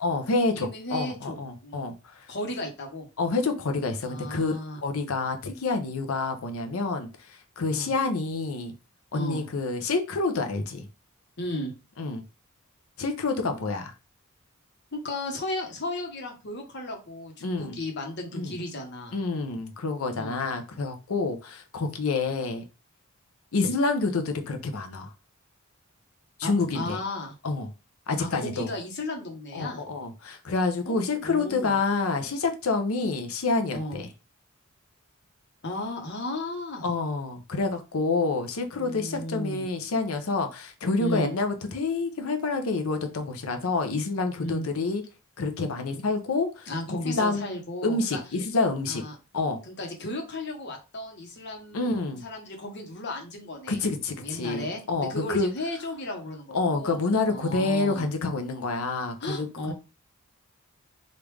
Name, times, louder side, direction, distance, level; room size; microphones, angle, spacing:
voice 1, 0.0-2.3 3.2-4.6 4.8-8.7 9.1-10.9 12.0-12.2 13.0-13.9 17.4-17.8 18.3-18.5 19.1-22.6 23.5-25.1 26.4-27.0 27.4-27.7 28.1-28.7 29.5-34.1 36.8-45.0 45.4-47.5 47.8-49.0 49.3-49.6 51.7-52.2 53.7-55.5 56.5-59.7, left 3 dB, 75° left, 0.6 m, -28 dB
voice 2, 0.5-1.4 1.6-1.9 2.3-3.1 4.1-4.8 7.7-7.9 9.1-9.5 11.4-11.7 14.9-19.2 20.2-20.4 26.4-27.3 28.2-29.8 30.8-31.8 33.7-34.0 35.6-36.9 38.7-39.6 41.0-41.3 44.4-44.7 46.7-48.2 48.9-49.1 49.6-53.8 54.2-57.0 57.3-58.1 59.2-59.7, left 1 dB, 55° left, 1.0 m, -35 dB
3.1 x 2.5 x 3.3 m
head